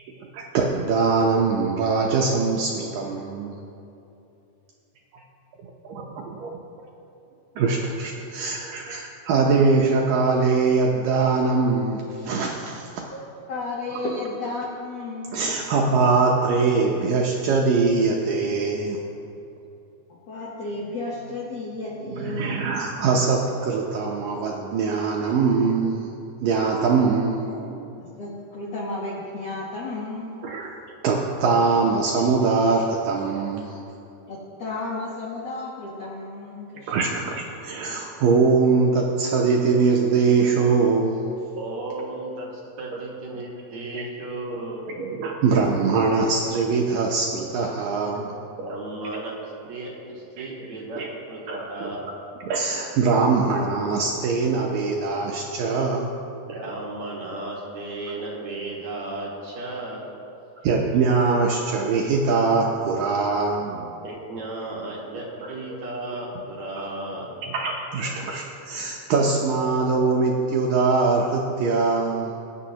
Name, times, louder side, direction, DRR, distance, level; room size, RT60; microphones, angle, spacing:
voice 1, 0.3-3.6 5.9-6.1 6.4-6.5 7.6-12.9 15.3-19.0 22.1-26.1 26.4-27.9 30.4-30.7 31.0-33.8 36.9-41.2 42.9-43.0 43.3-43.4 43.9-44.1 44.5-44.6 45.0-48.3 49.1-49.2 50.4-50.5 51.0-51.1 51.5-51.9 52.5-56.1 60.6-63.9 65.4-65.5 66.8-66.9 67.5-72.3, right 4 dB, 75° right, -1 dB, 2.1 m, -22 dB
voice 2, 13.5-15.6 20.1-22.7 27.9-30.4 34.3-36.9, left 2 dB, 70° left, -4 dB, 1.6 m, -33 dB
voice 3, 41.6-44.8 48.6-52.1 56.5-60.1 64.0-67.3 68.0-68.1, right 2 dB, 55° right, -4 dB, 2.4 m, -34 dB
21.5 x 10.0 x 2.9 m, 2.8 s
omnidirectional pair, 4.7 m